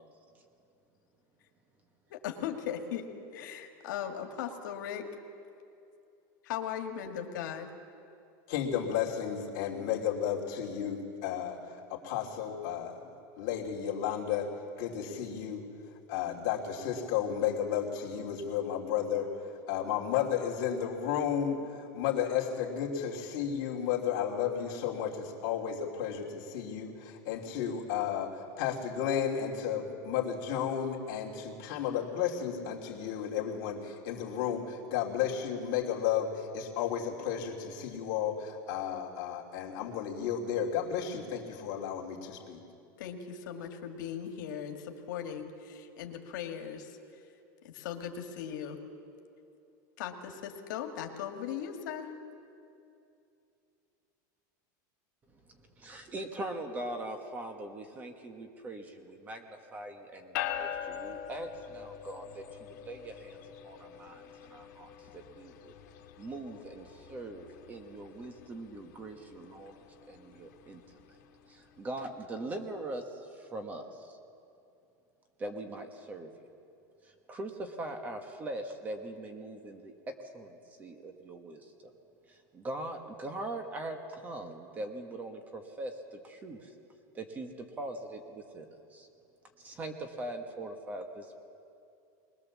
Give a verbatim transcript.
Okay. Um, Apostle Rick, how are you, men of God? Kingdom blessings and mega love to you, uh, Apostle, uh, Lady Yolanda. Good to see you. Uh, Doctor Cisco, mega love to you as well, my brother. Uh, my mother is in the room. Mother Esther, good to see you. Mother, I love you so much. It's always a pleasure to see you. And to uh, Pastor Glenn and to Mother Joan and to Pamela, blessings unto you and everyone in the room. God bless you. Mega love. It's always a pleasure to see you all. Uh, uh, and I'm going to yield there. God bless you. Thank you for allowing me to speak. Thank you so much for being here and supporting in the prayers. It's so good to see you. Doctor Cisco, back over to you, sir. Eternal God, our Father, we thank you, we praise you, we magnify you and acknowledge you. We ask now, God, that you would lay your hands upon our minds and our hearts, that we would move and serve in your wisdom, your grace, your knowledge, and your intellect. God, deliver us from us, that we might serve you. Crucify our flesh that we may move in the excellency of your wisdom. God, guard our tongue that we would only profess the truth that you've deposited within us. Sanctify and fortify this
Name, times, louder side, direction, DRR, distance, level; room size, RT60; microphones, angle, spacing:
voice 1, 2.1-3.0 3.3-5.0 6.4-7.7 43.0-47.0 47.6-48.8 50.0-52.1, left 9 dB, 85° left, 4 dB, 1.9 m, -38 dB
voice 2, 8.5-13.1 13.4-14.5 14.8-15.6 16.1-19.3 19.7-42.6, left 8 dB, 45° left, -2 dB, 3.1 m, -33 dB
voice 3, 55.5-65.7 66.2-69.8 70.1-71.0 71.5-74.2 75.4-76.3 77.0-79.9 80.2-81.9 82.3-86.7 87.1-89.1 89.6-91.4, right 2 dB, 15° right, 6 dB, 1.2 m, -42 dB
sound 1, 60.4-71.9, left 9 dB, 70° left, 2.1 m, -44 dB
21.0 x 21.0 x 7.3 m, 2.6 s
supercardioid pair, 175°, 10 cm